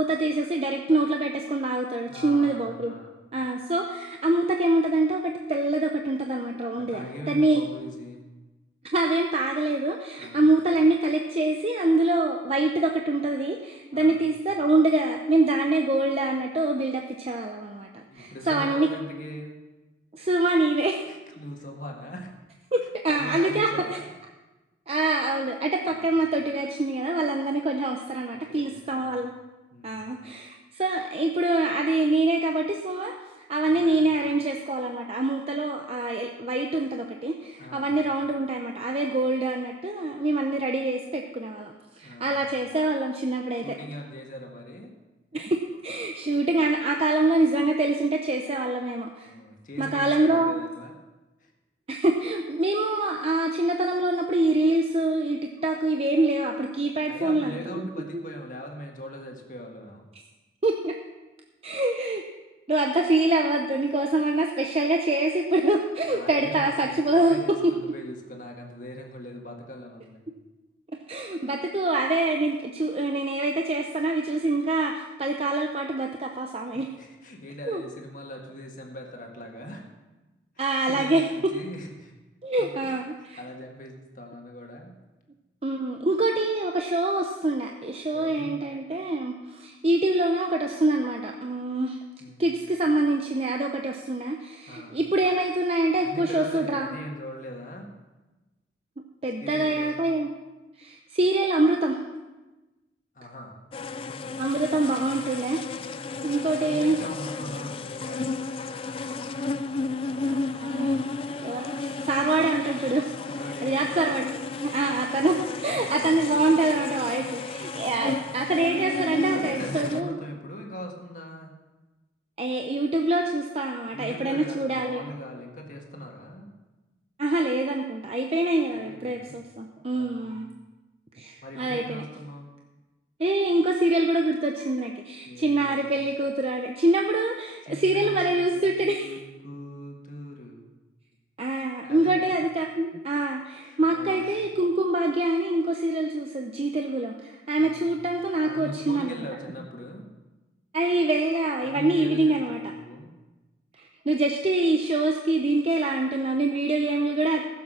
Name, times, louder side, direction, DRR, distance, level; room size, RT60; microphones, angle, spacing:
voice 1, 0.0-2.9 3.3-7.6 8.9-18.9 20.1-21.1 22.7-23.7 24.9-29.3 29.8-43.6 45.3-49.3 49.8-50.6 51.9-57.6 58.1-58.2 60.6-61.0 61.6-62.2 62.7-67.4 67.6-67.7 71.1-76.9 77.7-77.8 80.6-81.2 82.4-83.4 85.6-92.0 92.4-97.0 99.2-100.3 100.8-102.0 104.4-105.9 106.2-107.0 110.2-111.0 111.4-113.1 113.6-115.4 115.6-120.2 122.4-125.0 127.2-130.5 131.2-132.0 133.2-139.1 141.4-149.2 150.7-152.6 153.8-157.5, right 2 dB, 35° right, 3 dB, 0.7 m, -25 dB
voice 2, 2.1-3.1 6.7-8.3 10.2-10.5 13.9-14.2 18.1-19.6 21.1-22.3 23.1-24.1 25.9-26.1 28.3-29.1 29.7-30.0 33.7-33.9 37.6-38.0 42.0-42.4 43.5-44.9 49.3-51.0 51.4-51.5 57.1-60.0 66.1-70.2 76.7-79.8 80.6-82.1 82.6-82.9 83.2-85.0 88.1-88.6 92.2-92.5 94.7-95.0 96.0-97.9 99.4-100.0 103.2-103.6 104.1-104.4 106.2-108.7 113.2-113.7 114.6-114.8 115.7-116.2 117.8-118.2 119.3-121.5 123.9-126.5 128.7-129.4 129.9-130.4 131.4-132.5 135.3-135.9 137.7-140.7 141.8-142.4 143.6-144.2 147.6-147.9 148.4-150.1 151.6-153.1, equal, 45° left, 1 dB, 1.7 m, -40 dB
sound 1, 103.7-120.0, left 3 dB, 30° left, 0.3 m, -33 dB
15.5 x 7.3 x 6.2 m, 1.1 s
head